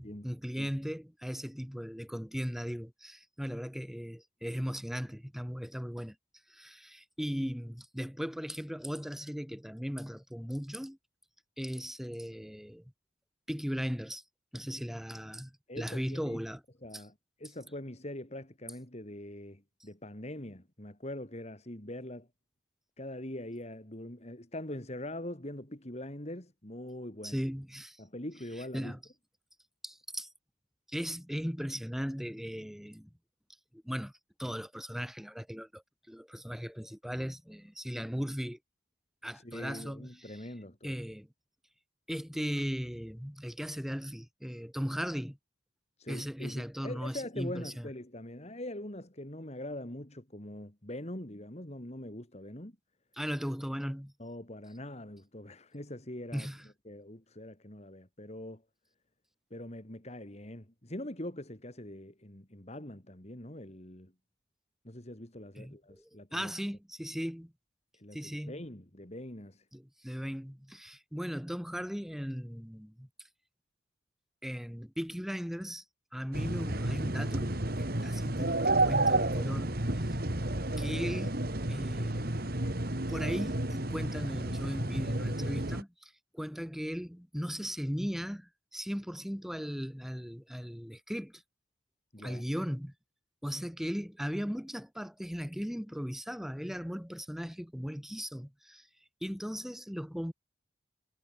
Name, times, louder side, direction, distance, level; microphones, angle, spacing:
voice 1, 0.0-6.1 6.5-11.0 11.6-12.8 13.5-14.2 14.5-16.6 16.9-17.0 27.2-28.0 28.7-29.0 29.8-30.3 30.9-33.1 33.7-34.1 34.4-38.6 39.2-40.5 40.8-41.3 42.1-45.4 46.1-47.9 53.2-54.1 56.3-56.7 65.6-67.5 68.1-68.6 69.7-73.1 74.4-75.8 76.1-79.8 80.8-82.4 83.1-91.4 92.2-92.9 93.4-98.9 99.2-100.3, equal, ahead, 1.6 m, -37 dB
voice 2, 15.7-16.4 16.8-22.3 23.0-27.4 28.0-29.0 39.3-40.9 46.0-52.8 54.2-56.5 56.8-58.6 59.5-64.1 64.8-66.5 67.9-69.7 92.1-92.4, left 1 dB, 35° left, 3.2 m, -43 dB
sound 1, 76.3-85.8, right 2 dB, 55° right, 3.0 m, -31 dB
head